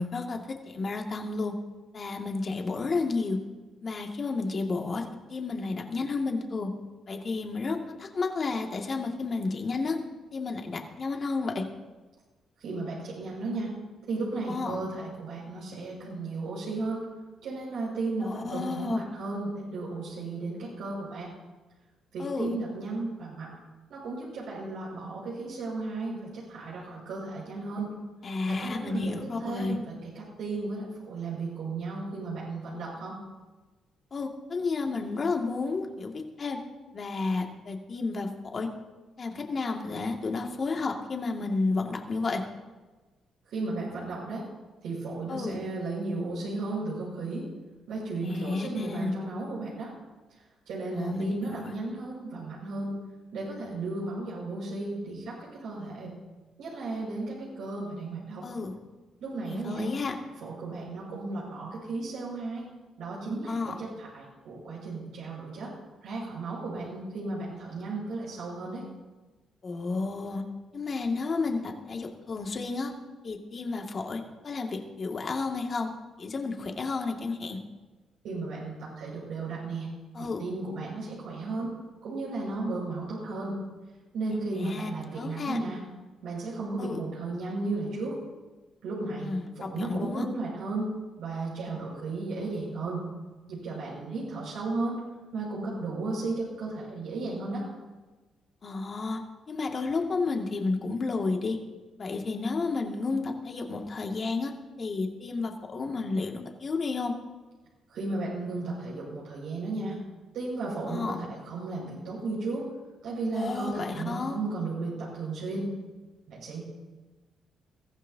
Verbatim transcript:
Rất là thích chạy marathon luôn và mình chạy bộ rất là nhiều. Và khi mà mình chạy bộ á, thì tim mình lại đập nhanh hơn bình thường. Vậy thì mình rất có thắc mắc là tại sao mà khi mình chạy nhanh á, tim mình lại đập nhanh hơn vậy? Khi mà bạn chạy nhanh đó nha, thì lúc này Ồ, cơ thể của bạn nó sẽ cần nhiều oxy hơn, cho nên là tim nó phải tuần hoàn ồ, mạnh hơn để đưa oxy đến các cơ của bạn. Việc tim đập ừ, nhanh và mạnh nó cũng giúp cho bạn loại bỏ cái khí xê o hai và chất thải ra khỏi cơ thể nhanh hơn. Bạn có à, mình muốn mình hiểu giải thích rồi. thêm về cái cách tim với lại phổi làm việc cùng nhau khi mà bạn vận động không? Ừ, tất nhiên là mình rất là muốn hiểu biết thêm và về tim và phổi, làm cách nào để tụi nó phối hợp khi mà mình vận động như vậy? Khi mà bạn vận động đấy, thì phổi nó Ừ, sẽ lấy nhiều oxy hơn từ không khí và chuyển cái oxy này vào à, trong máu của bạn đó. Cho nên ồ, là mình tim hiểu nó đập rồi. nhanh hơn và mạnh hơn để có thể đưa máu giàu oxy đi khắp các cái cơ thể, nhất là đến các cái cơ mà đang hoạt động. Ừ, Lúc này nghe đó có nha, lý ha. phổi của bạn nó cũng loại bỏ cái khí xê o hai, đó chính là cái Ờ, chất thải của quá trình trao đổi chất ra khỏi máu của bạn khi mà bạn thở nhanh với lại sâu hơn đấy. ồ, nhưng mà nếu mà mình tập thể dục thường xuyên á, thì tim và phổi có làm việc hiệu quả hơn hay không? Chỉ giúp mình khỏe hơn này chẳng hạn. Khi mà bạn tập thể dục đều đặn nè, thì Ừ, tim của bạn nó sẽ khỏe hơn, cũng như là nó bơm máu tốt hơn. Nên khi mà bạn à, làm việc tốt nặng đó ha. nha, bạn sẽ không có bị Ừ, hụt hơi nhanh như là trước. Lúc này, ừm, phổi công nó nhận luôn cũng á. linh hoạt hơn và trao đổi khí dễ dàng hơn, giúp cho bạn hít thở sâu hơn và cung cấp đủ oxy cho cơ thể dễ dàng hơn đó. Ờ, nhưng mà đôi lúc á mình thì mình cũng lười đi. Vậy thì nếu mà mình ngưng tập thể dục một thời gian á, thì tim và phổi của mình liệu nó có yếu đi không? Khi mà bạn ngưng tập thể dục một thời gian đó nha, tim và phổi nó có Ờ, thể không làm việc tốt như trước, tại vì là cơ ồ, vậy thể hả? nó không còn được luyện tập thường xuyên. Bạn sẽ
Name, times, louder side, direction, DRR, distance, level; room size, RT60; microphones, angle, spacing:
voice 1, 0.0-1.5 1.9-3.4 3.8-6.7 7.1-10.0 10.3-11.7 14.5-14.8 18.2-19.0 22.2-22.5 28.2-29.8 34.1-36.1 36.4-36.6 36.9-38.7 39.2-42.4 45.3-45.5 48.2-49.1 50.9-51.7 58.4-58.7 59.4-60.1 63.5-63.8 69.6-70.4 70.7-72.9 73.2-75.9 76.2-77.6 80.1-80.4 84.5-85.6 86.8-87.0 89.2-89.5 89.8-90.2 98.6-99.2 99.5-101.6 102.0-104.5 104.8-107.1 110.9-111.2 113.3-114.4, left 3 dB, 40° left, 2 dB, 2.2 m, -31 dB
voice 2, 12.6-13.7 14.1-17.0 17.4-21.3 22.1-23.5 23.9-27.9 28.5-33.2 43.5-44.4 44.8-47.5 47.9-49.9 50.7-53.0 53.3-56.1 56.6-58.4 59.2-59.9 60.4-62.7 63.0-65.7 66.0-68.8 78.2-79.9 80.2-81.7 82.0-83.6 84.1-85.8 86.2-88.2 88.8-90.9 91.2-93.0 93.5-95.0 95.3-97.7 107.9-110.0 110.3-112.7 113.0-115.7 116.3-116.6, right 3 dB, 80° right, -6 dB, 6.0 m, -34 dB
22.5 x 14.5 x 2.8 m, 1.2 s
cardioid pair, 90°, 0 cm